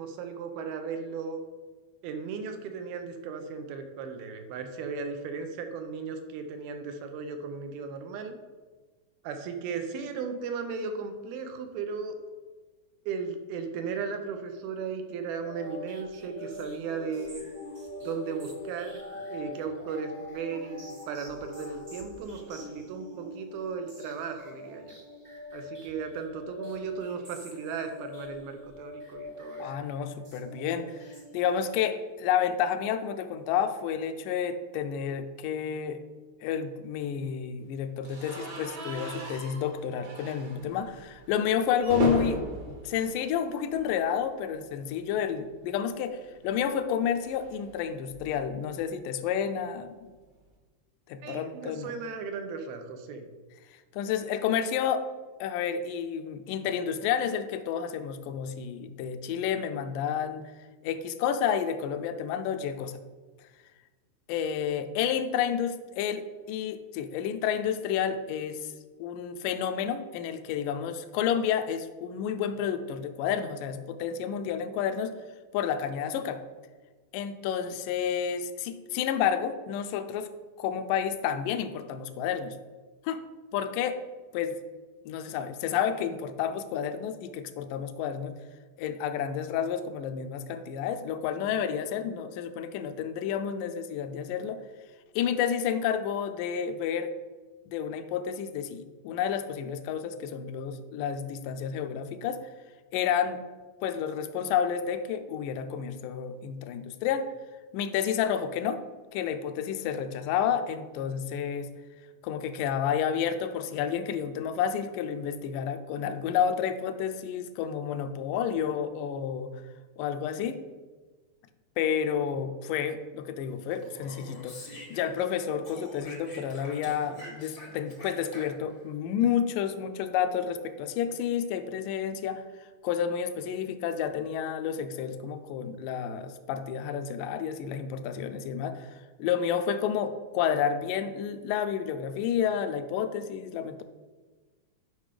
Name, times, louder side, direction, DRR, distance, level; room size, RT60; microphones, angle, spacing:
voice 1, 0.0-1.4 2.0-8.4 9.2-12.2 13.1-17.4 18.0-19.0 19.3-24.9 25.5-29.7 51.2-53.3, right 5 dB, 90° right, 6 dB, 2.8 m, -36 dB
sound 1, 15.4-31.8, left 1 dB, 30° right, 0.9 m, -44 dB
voice 2, 29.6-36.0 36.4-42.4 42.8-50.1 51.1-51.9 53.9-55.1 55.4-60.4 60.8-63.0 64.3-68.7 69.0-75.1 75.5-76.4 77.1-80.3 80.6-82.6 83.0-83.2 83.5-84.0 84.3-84.5 85.1-88.3 88.8-94.6 95.2-97.1 97.7-102.4 102.9-103.4 103.8-107.3 107.7-108.8 109.1-111.7 112.2-119.5 120.0-120.6 121.8-124.6 124.9-143.8, left 8 dB, 80° left, 9 dB, 2.0 m, -30 dB
sound 2, 38.0-44.1 44.4-44.6 44.8-44.9 46.2-48.5, right 1 dB, 55° right, 1.1 m, -37 dB
Speech, 123.7-125.4 125.6-128.8, left 2 dB, 60° left, 0.9 m, -46 dB
10.0 x 5.6 x 5.0 m, 1.3 s
omnidirectional pair, 4.2 m